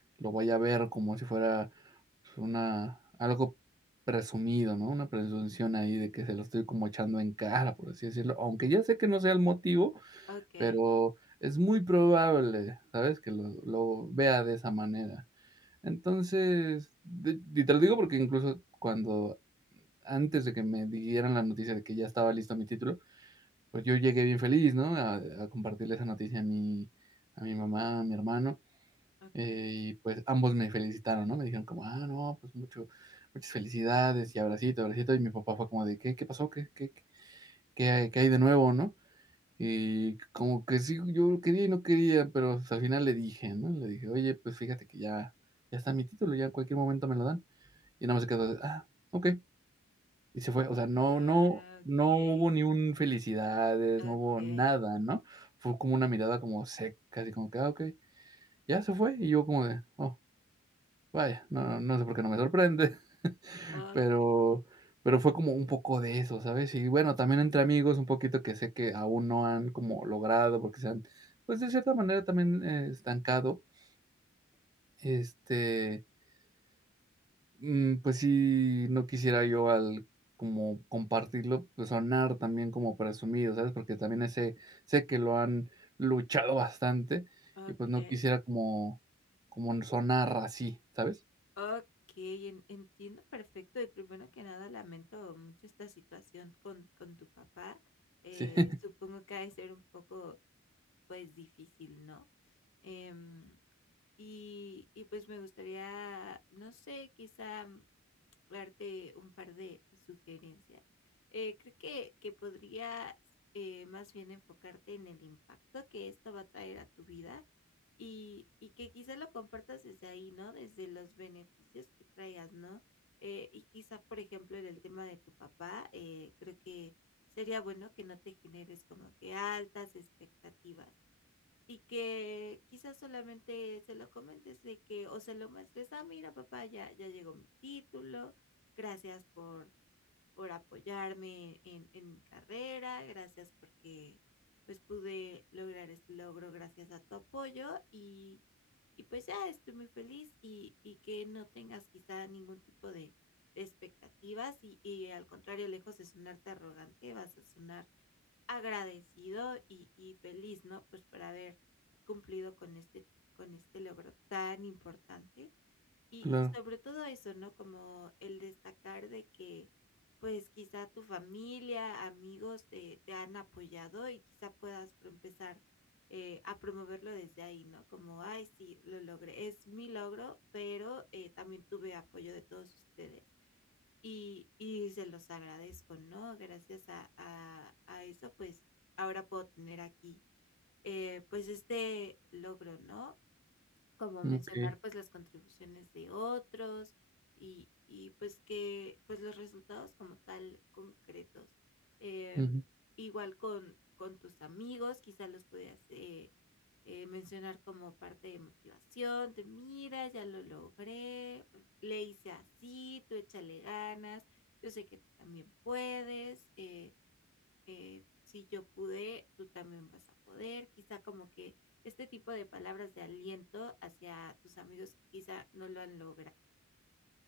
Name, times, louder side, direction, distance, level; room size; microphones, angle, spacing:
voice 1, 0.2-1.7 2.3-3.5 4.1-10.3 10.6-11.1 11.4-15.2 15.8-19.3 20.0-23.0 23.7-26.9 27.4-28.6 29.3-36.9 37.2-37.5 37.8-38.9 39.6-45.3 45.7-47.4 48.0-48.8 49.1-49.4 50.3-57.9 58.3-58.4 58.7-60.1 61.1-63.0 63.2-73.6 75.0-76.0 77.6-80.0 80.4-85.7 86.0-87.3 87.8-88.9 89.6-91.2 98.4-98.8 166.2-166.5 194.2-194.7 202.4-202.6, right 2 dB, 20° right, 0.3 m, -30 dB
voice 2, 10.3-10.8 29.2-29.7 50.9-51.8 52.1-52.4 54.0-54.8 63.7-64.0 87.6-88.2 91.6-91.8 92.1-97.8 98.2-100.4 101.1-102.2 102.8-103.6 104.2-107.8 108.5-109.8 110.1-110.8 111.3-113.1 113.5-115.4 115.7-117.4 118.0-121.4 121.7-121.8 122.2-122.8 123.2-126.9 127.4-130.0 130.6-130.9 131.7-138.3 138.8-139.7 140.4-143.5 143.8-144.2 144.7-148.4 149.0-151.8 152.1-153.1 153.6-153.7 154.2-157.3 157.6-157.8 158.5-161.5 162.1-162.8 163.4-165.5 166.1-166.3 166.5-169.7 170.2-175.6 176.1-183.2 184.0-188.5 189.0-190.2 190.8-193.1 194.0-196.9 197.4-201.5 202.0-202.6 203.0-206.3 206.8-214.2 214.6-214.8 215.2-216.9 217.7-218.0 218.3-220.0 220.3-221.5 221.8-226.3, left 4 dB, 70° left, 0.7 m, -45 dB
2.6 x 2.0 x 2.4 m
head